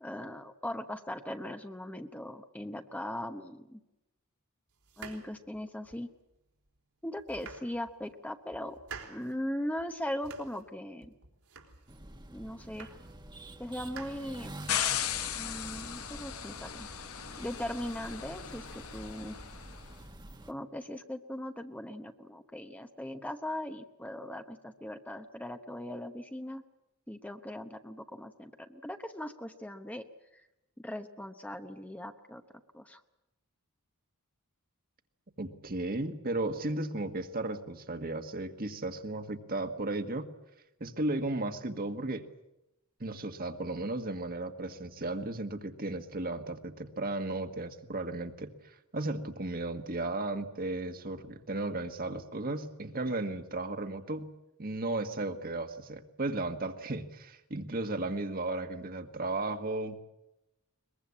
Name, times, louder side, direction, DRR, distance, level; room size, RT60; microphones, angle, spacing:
voice 1, 0.0-3.8 5.0-6.1 7.0-8.8 9.1-11.1 12.3-12.9 13.6-14.5 15.3-16.9 17.4-19.4 20.5-26.6 27.1-30.0 30.3-30.5 30.8-32.4 32.7-33.0, left 1 dB, 5° left, 6 dB, 1.0 m, -39 dB
sound 1, 4.8-6.1 6.7-6.8 7.2-8.1 8.5-9.3 9.8-10.7 11.0-12.0 12.4-13.2 13.5-14.8, right 5 dB, 75° right, 4.1 m, -50 dB
sound 2, 11.9-20.5, right 1 dB, 20° right, 1.4 m, -48 dB
sound 3, 14.7-19.8, left 10 dB, 70° left, 1.3 m, -37 dB
voice 2, 35.4-40.3 40.8-42.3 43.0-60.0, right 2 dB, 40° right, 7 dB, 1.7 m, -35 dB
22.5 x 21.5 x 8.6 m, 0.92 s
head